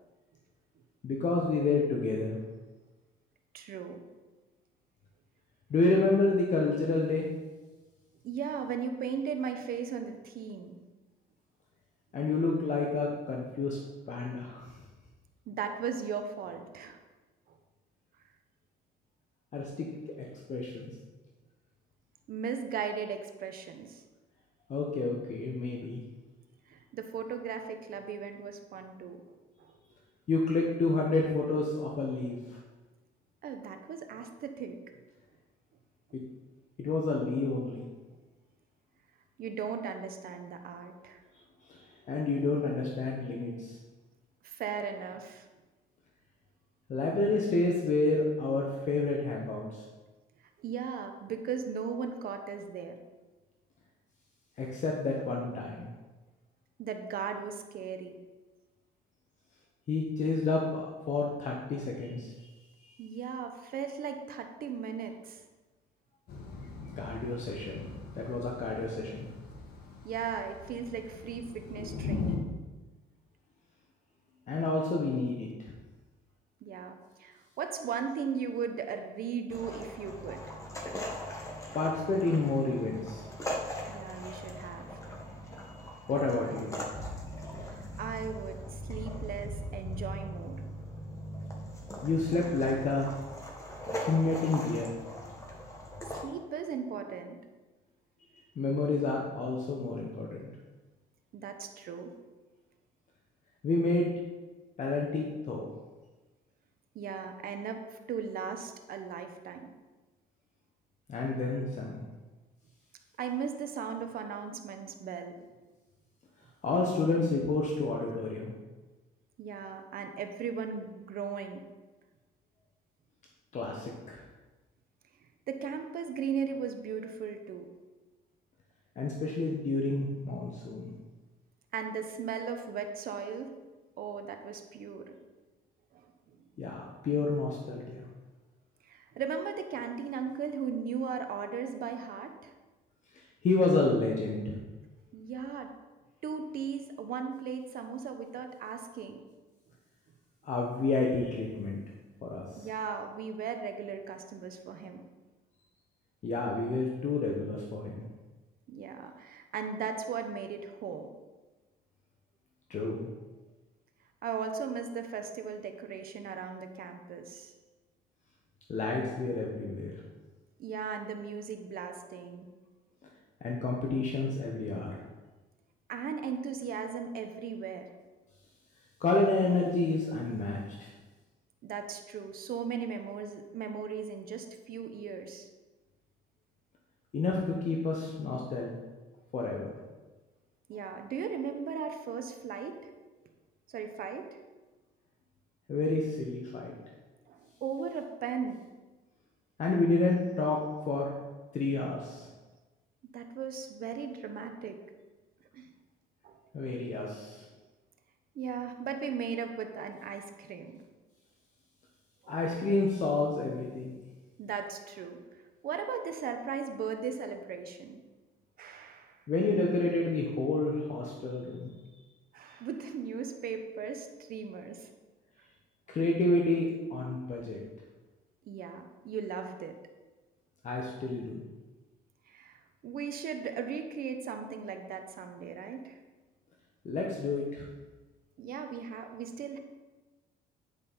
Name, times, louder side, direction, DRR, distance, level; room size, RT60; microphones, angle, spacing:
voice 1, 1.0-2.4 5.7-7.3 12.1-13.8 14.1-14.7 19.5-19.9 20.2-20.9 24.7-26.0 30.3-32.6 36.1-36.2 36.8-37.8 41.7-43.8 46.9-49.8 54.6-55.9 59.9-62.3 67.0-67.9 68.1-69.3 74.5-75.7 81.7-83.2 86.1-86.8 92.0-93.1 94.1-94.9 98.6-100.5 103.6-104.1 104.8-105.7 111.1-112.0 116.6-118.5 123.5-124.2 129.0-130.9 136.6-138.0 143.1-144.5 150.4-151.8 152.2-152.7 156.2-158.0 162.7-163.1 168.7-170.0 173.4-175.0 179.0-180.9 187.1-188.8 189.3-189.7 195.7-196.7 199.6-200.6 200.9-201.1 201.5-202.3 206.5-207.4 212.3-214.0 219.3-221.7 225.9-227.6 230.6-231.4 236.8-237.7, left 3 dB, 45° left, 0 dB, 1.2 m, -30 dB
voice 2, 3.5-4.1 8.2-10.8 15.5-17.0 17.5-17.6 22.3-24.0 26.7-29.2 29.6-29.8 33.4-34.8 39.4-41.2 44.4-45.5 50.6-53.0 56.8-58.1 63.0-65.4 70.0-72.5 76.6-80.6 83.9-85.0 87.6-90.6 96.1-97.4 101.3-102.2 106.9-109.7 113.2-115.5 119.4-121.6 125.5-127.7 131.7-133.5 134.0-135.1 135.9-136.4 138.8-142.5 145.1-145.7 146.2-149.2 152.6-155.0 158.7-161.1 164.2-167.5 170.6-172.5 175.9-177.9 181.6-185.5 190.7-192.9 193.7-194.4 197.3-198.6 203.1-204.8 205.5-205.7 206.2-206.4 208.3-210.8 212.2-212.3 214.4-215.2 215.6-218.0 218.6-219.2 222.3-224.9 228.4-229.8 232.3-236.0 238.4-239.6, right 6 dB, 60° right, 6 dB, 1.0 m, -37 dB
Thunder / Rain, 66.3-72.4, left 4 dB, 65° left, 1.6 m, -40 dB
sound 1, 79.5-96.2, equal, 20° left, 1.5 m, -40 dB
9.9 x 5.3 x 4.2 m, 1.2 s
cardioid pair, 110°, 17 cm